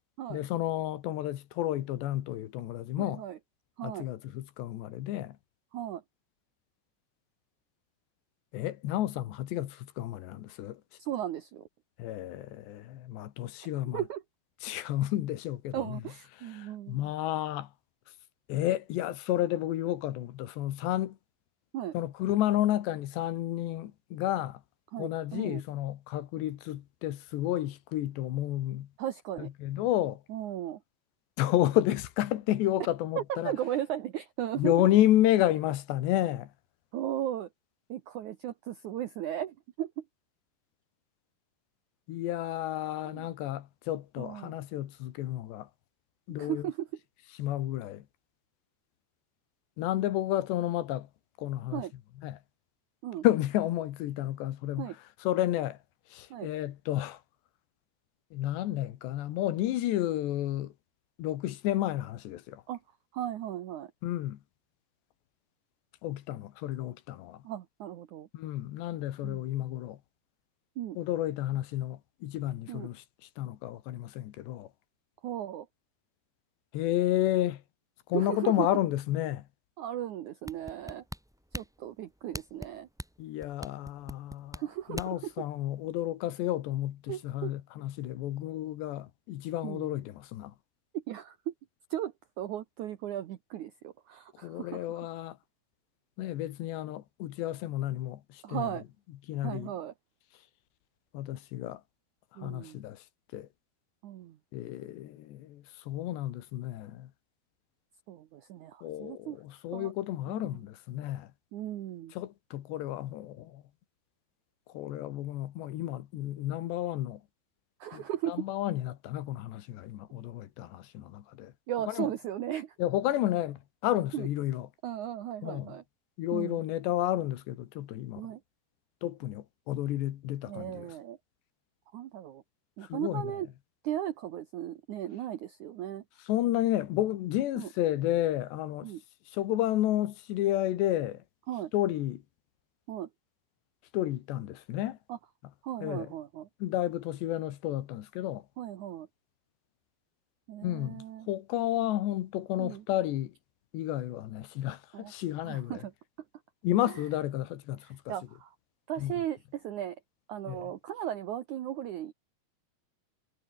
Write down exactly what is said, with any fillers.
で、はい。その友達、トロイとダンという友達もはいはい。8はい。月ふつか生まれで、はい。え、ナオさんもはちがつふつか生まれなんです。そうなんですよ。えーまあ、年はまあ違うんでしょうけど、うんうんうんまあ、え、いや、それで僕言おうかと思った、その三はい。その車の中にさんにんが同はい。うん。じその確率ってすごい低いと思うん確かに。だけど、うん。どうですかって言おうかと思ったら、ごめんなさいね。うん。よにんめがいましたね。おーえ、これちょっとすごいですね。いやー、なんかちょっとうん。話を続けるのが動揺してしまうぐらい。なんで僕がそのまたこの話はい。をね、うん。ね思いついたのか、それも、はい。それね、はい。えーっと、何年かな、もうにじゅうろく、ななねんまえの話ですよ。あ、はいはいはい。うん、起きたの、それが起きたのは。あ、なるほど。うん、なんでそうん。れを今頃、うん。驚いた話の一番にうん。それをし、したのか分かりませんけど、はへえ、こんなこともあるんですね。あ。あるんですね。ちょっとびっくりですね。いやー、ナオさんを驚かせようと思ってした話で、僕が一番うん。驚いてますな。いや、ちょっと本当にこれはびっくりですよ。これは、ね、別にあの打ち合わせも何もしてない、はい。いきなりはいはい。私がうん。話し出して、うん。えーそうなんですね。そうですね。はちがつおー、2そういう日。こともあるんですね。うん。ちょっとこれはもう、これは僕の、もう今、ナンバーワンの、ナンバーワンになったな、この話が今、驚いた話の中で。いや、そうで他にも、すよね。いや、他にもね、あるんですよ、うん。いろいろ。うんうん、はいはいはい。うん、いろいろうん。ネタはあるんですけど、ちょっと今、はい。トップに躍り出たえ感じです。えなんだろう。なすかなかね、ごいね。出会う確率ね、ないですよね。そんなにね、僕、人うん。生で、あの、しうん。職場の知り合いで、はい。一人、はい。一人いたんですね。あ、あはいはいえはいはい。え、だいぶ年上の人だったんですけど、はいはい。えうん、え他は本当このうん。二人以外はね、知らない、あ、知らないぐらい。なるほど。います誰かはちがつふつかいや、知る。う私ん、ですね、あの、ええ、カナダにワーキングホリデー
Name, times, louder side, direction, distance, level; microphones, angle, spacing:
voice 1, 0.3-3.2 3.8-5.4 8.5-10.8 12.0-14.0 14.6-16.0 16.5-17.7 18.5-21.2 21.9-24.6 25.0-28.9 29.4-30.2 31.4-33.5 34.6-36.5 42.1-45.7 46.3-46.7 47.4-48.0 49.8-51.1 51.4-51.8 52.2-52.4 53.2-54.9 55.2-55.8 56.1-57.2 58.3-60.7 61.2-62.6 64.0-64.4 66.0-67.4 68.3-70.0 71.0-73.0 73.4-74.7 76.7-77.6 78.1-79.5 83.2-84.6 84.9-90.5 94.4-95.4 96.2-98.8 99.3-99.7 101.1-101.8 102.3-103.0 103.3-103.5 104.5-107.1 108.8-111.3 112.1-113.6 114.7-117.2 117.9-121.5 121.9-122.1 122.8-124.7 125.4-125.8 126.2-128.3 129.0-130.9 132.9-133.3 136.3-138.9 139.3-141.2 141.7-142.2 143.9-145.0 145.8-146.1 146.6-148.4 150.6-153.3 153.7-155.8 156.6-158.1 159.0-159.1 160.5-160.7, left 13 dB, 80° left, 3.6 m, -31 dB
voice 2, 3.0-3.4 3.8-4.1 5.7-6.0 11.0-11.7 13.9-14.2 15.7-17.0 21.7-21.9 24.9-25.6 29.0-29.5 30.3-30.8 33.2-34.9 36.9-37.5 37.9-40.0 43.0-43.3 44.2-44.5 46.4-46.9 51.7-51.9 53.0-53.2 54.8-55.0 56.3-56.5 62.7-62.8 63.1-63.9 67.4-68.3 69.2-69.4 70.8-71.0 72.7-72.9 75.2-75.7 78.1-78.7 79.8-81.0 81.6-82.9 84.5-85.3 87.1-87.5 89.6-89.9 90.9-91.5 91.9-94.9 98.4-98.8 99.4-99.9 102.4-102.8 104.0-104.4 108.1-109.4 109.7-109.9 110.3-110.6 111.5-112.1 117.8-118.4 121.7-122.8 124.1-124.3 124.8-125.8 126.3-126.6 128.2-128.4 130.5-131.2 131.9-132.4 132.8-133.5 133.8-136.0 137.6-137.7 138.8-139.0 141.5-141.7 142.9-143.1 145.1-145.2 145.6-146.5 148.6-149.1 150.5-151.3 152.6-152.8 154.9-155.1 155.4-155.9 156.9-157.0 158.1-158.6 158.9-160.0 160.3-162.1, right 11 dB, 75° right, 1.8 m, -36 dB
sound 1, 80.5-85.3 85.8-85.9, equal, ahead, 1.0 m, -41 dB
omnidirectional pair, 5.0 m